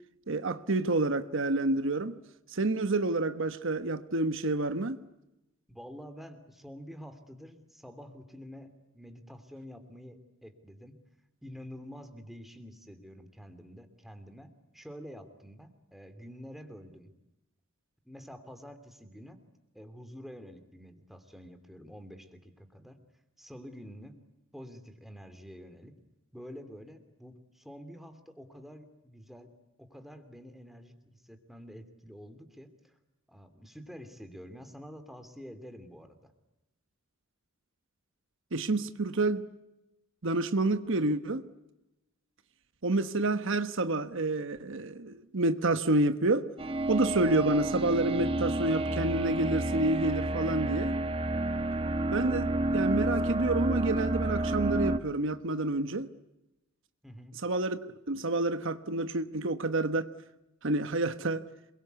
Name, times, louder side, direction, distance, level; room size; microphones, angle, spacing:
voice 1, 0.3-2.2 2.5-5.0 38.5-39.5 40.2-41.4 42.8-46.5 46.9-50.9 52.1-56.1 57.4-60.1 60.6-61.4, right 2 dB, 65° right, 1.2 m, -28 dB
voice 2, 5.7-11.0 11.4-17.1 18.0-19.4 19.7-23.0 23.4-24.2 24.5-26.0 26.3-29.5 29.8-32.9 33.3-36.3 57.0-57.4, equal, ahead, 3.0 m, -48 dB
sound 1, 46.6-55.0, right 1 dB, 25° right, 1.1 m, -30 dB
28.0 x 22.5 x 8.2 m
head